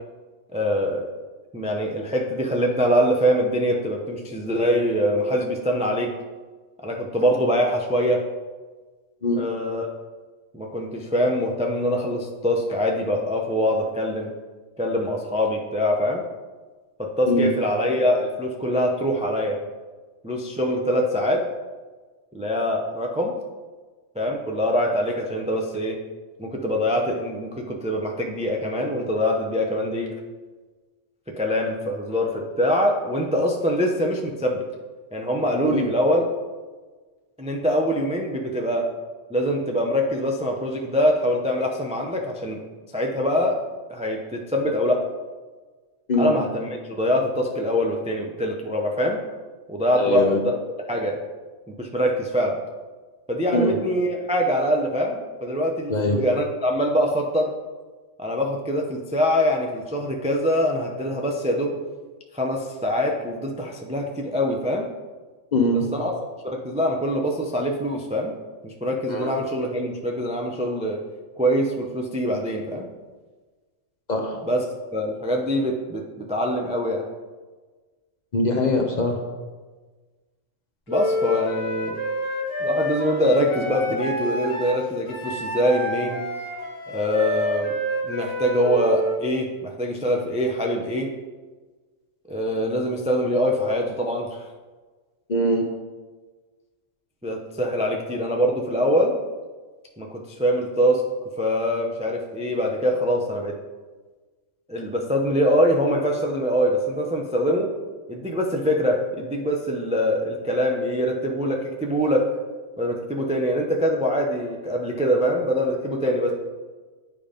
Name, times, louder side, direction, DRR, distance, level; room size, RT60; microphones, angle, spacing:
voice 1, 0.5-1.0 1.5-6.1 6.8-8.2 9.3-9.9 10.5-14.3 14.8-16.2 17.0-19.6 20.2-21.4 22.3-23.3 24.2-26.0 26.4-30.1 31.4-34.6 35.1-36.3 37.4-38.9 39.3-42.6 42.9-43.6 43.9-45.0 46.2-46.7 47.0-49.2 49.7-50.5 50.9-51.2 51.8-52.6 53.3-57.5 58.2-61.7 62.3-64.9 65.9-66.1 66.4-68.3 68.6-71.0 71.4-72.9 74.4-74.6 74.9-77.0 80.9-82.0 82.6-86.2 86.9-87.7 88.0-91.1 92.3-94.4 97.2-99.1 100.0-101.0 101.4-103.5 104.7-107.7 108.1-112.2 112.8-116.3, equal, 10° right, 1 dB, 0.4 m, -24 dB
voice 2, 50.0-50.4 53.5-53.8 55.9-56.2 65.5-65.9 69.1-69.3 74.1-74.4 78.3-79.2 95.3-95.7, left 1 dB, 45° left, 2 dB, 0.7 m, -22 dB
Wind instrument woodwind instrument, 80.9-89.2, equal, 85° left, 1.6 m, -28 dB
9.3 x 3.5 x 5.1 m, 1.3 s
omnidirectional pair, 1.3 m